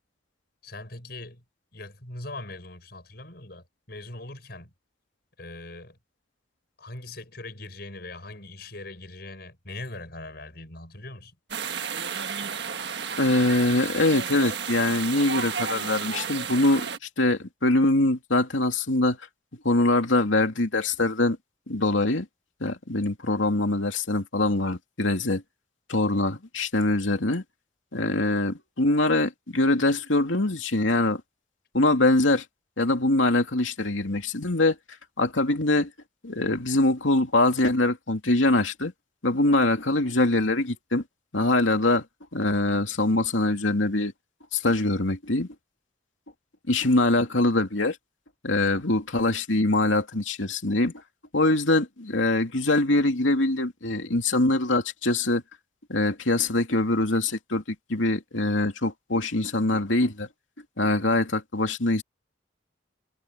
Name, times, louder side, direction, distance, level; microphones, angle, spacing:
voice 1, 0.6-1.4 1.7-4.7 5.4-6.0 6.8-11.4, left 2 dB, 55° left, 6.0 m, -41 dB
sound 1, 11.5-17.0, right 6 dB, 60° right, 1.5 m, -32 dB
voice 2, 13.2-16.9 17.2-19.2 19.6-21.4 21.7-22.3 22.6-25.4 25.9-27.4 27.9-31.2 31.7-32.4 32.8-34.8 35.2-35.9 36.2-38.9 39.2-41.0 41.3-42.0 42.3-44.1 44.5-45.5 46.7-48.0 48.4-50.9 51.3-55.4 55.9-57.6 57.9-60.3 60.8-62.0, left 2 dB, 90° left, 2.8 m, -23 dB
head